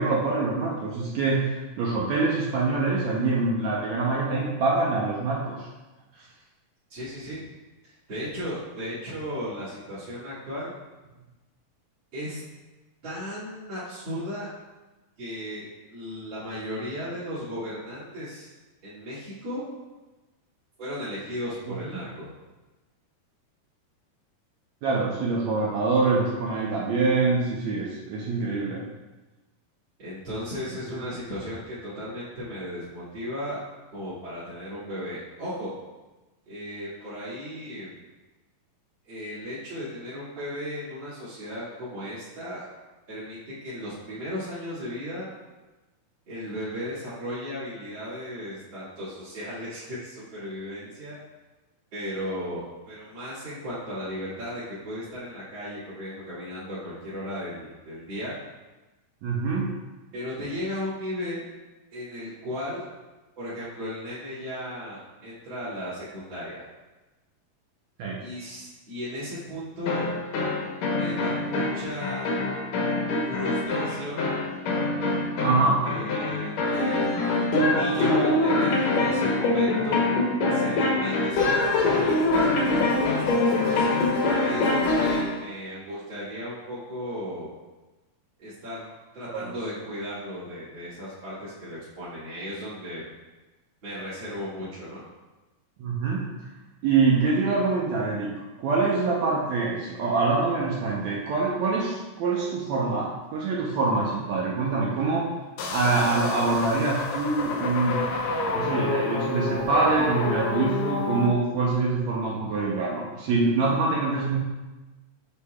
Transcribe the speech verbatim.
Por poner los narcos. Es que los hoteles españoles allí en la Riviera Maya también pagan a los narcos. Sí, sí, sí. De hecho, de hecho, la situación actual es tan absurda que la mayoría de los gobernantes en México fueron elegidos por el Ujú. narco. Claro, sí, los gobernadores los ponen ahí también. Sí, sí, es, es increíble. Entonces es una situación que totalmente me desmotiva como para tener un bebé. Ojo, eh, por ahí eh, el hecho de tener un bebé en una sociedad como esta permite que en los primeros años de vida el bebé desarrolle habilidades tanto sociales de supervivencia, pero, pero más en cuanto a la libertad de que puede estar en la calle, corriendo, caminando a cualquier hora del, del día, Ujú. pero te llega a un nivel en el cual, por ejemplo, el nene ya entra a la secundaria Sí. y, s- y en ese punto me da mucha frustración Ajá. que, que el niño, el nene, en ese momento se tome decisiones por esta situación. Ahí es donde me, me angustiaría un poco estar tratando de cuidarlo de, de esas partes que lo exponen. Y ahí es donde me reservo mucho, ¿no? Ujú. ¿Y qué te iba a comentar, Eric? ¿Cuál es la parte, s- o hablándome honestamente, cuál, cuál es, cuál es tu forma, cuál sería tu forma de ser padre? Cuéntame, ¿cómo ah, ab- abordarías tú, mm, pues oye, el hecho de ser padre, cómo criar a tu hijo, cómo, cuál sería tu forma un poco de educarlo? Sin, no hace falta que entres en...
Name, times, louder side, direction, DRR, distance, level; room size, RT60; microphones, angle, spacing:
voice 1, 0.0-5.7 24.8-28.8 59.2-59.7 68.0-68.2 75.4-75.8 89.3-89.5 95.8-96.2 96.8-98.3 98.6-105.3 105.7-108.0 108.5-114.4, right 3 dB, 75° right, -4 dB, 1.7 m, -25 dB
voice 2, 6.9-7.4 8.1-10.7 12.1-12.4 13.0-14.5 15.2-18.5 18.8-19.6 20.8-22.3 30.0-33.6 33.9-35.7 36.5-38.0 39.0-42.7 43.1-45.4 46.3-51.2 51.9-58.3 60.1-61.5 61.9-62.8 63.4-66.6 68.2-70.1 70.9-72.3 73.3-74.2 75.8-80.0 80.5-84.0 84.4-87.5 88.4-93.1 93.8-95.0, equal, 40° right, -14 dB, 2.7 m, -35 dB
sound 1, 69.9-85.3, left 2 dB, 65° left, 1.9 m, -24 dB
sound 2, 105.6-111.3, left 3 dB, 85° left, 1.5 m, -29 dB
8.0 x 5.6 x 2.3 m, 1.1 s
omnidirectional pair, 3.9 m